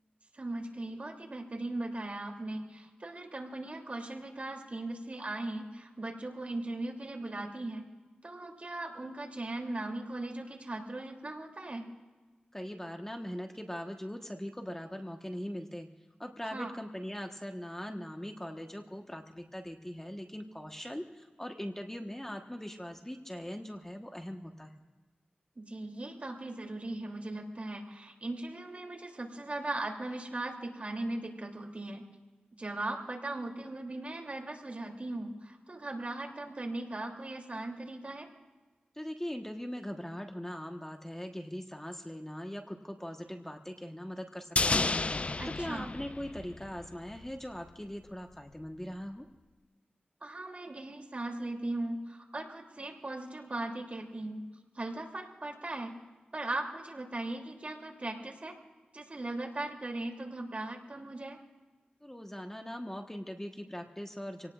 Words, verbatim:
समझ गई। बहुत ही बेहतरीन बताया आपने। तो अगर कंपनियां कौशल विकास केंद्र से आए बच्चों को इंटरव्यू के लिए बुलाती हैं, तो क्या उनका चयन नामी कॉलेजों के छात्रों जितना होता है? कई बार ना मेहनत के बावजूद सभी को बराबर मौके नहीं मिलते। और प्राइवेट हाँ, कंपनियां अक्सर ना नामी कॉलेजों को प्राथमिकता देती है, लेकिन कौशल और इंटरव्यू में आत्मविश्वास भी चयन जो है वो अहम होता है। जी, ये काफी जरूरी है मुझे लगता है। इंटरव्यू में मुझे सबसे ज्यादा आत्मविश्वास दिखाने में दिक्कत होती है। जवाब पता होते हुए भी मैं नर्वस हो जाती हूँ। तो घबराहट कम करने का कोई आसान तरीका है? तो देखिए, इंटरव्यू में घबराहट होना आम बात है। गहरी सांस लेना या खुद को पॉजिटिव बातें कहना मदद कर सकता है। तो क्या अच्छा। आपने कोई तरीका आजमाया है जो आपके लिए थोड़ा फायदेमंद भी रहा हो? हाँ, मैं गहरी सांस लेती हूँ और खुद से पॉजिटिव बातें कहती हूँ। हल्का फर्क पड़ता है। पर आप मुझे बताइए कि क्या कोई प्रैक्टिस है जिसे लगातार करें तो घबराहट कम हो जाए? तो रोजाना ना मॉक इंटरव्यू की प्रैक्टिस और जब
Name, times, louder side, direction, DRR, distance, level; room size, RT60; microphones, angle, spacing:
voice 1, 0.3-7.9 8.2-11.9 16.5-16.7 25.6-32.0 32.6-38.3 45.3-45.9 50.2-54.4 54.7-56.0 56.3-58.6 58.9-61.4, right 2 dB, 45° right, 1 dB, 3.0 m, -38 dB
voice 2, 12.5-15.9 16.2-24.7 38.9-49.2 62.0-64.5, equal, 15° left, 3 dB, 1.3 m, -41 dB
sound 1, 44.6-46.9 47.2-47.3, left 3 dB, 40° left, 0.4 m, -31 dB
26.5 x 18.0 x 2.5 m, 1.3 s
wide cardioid pair, 55°, 3 cm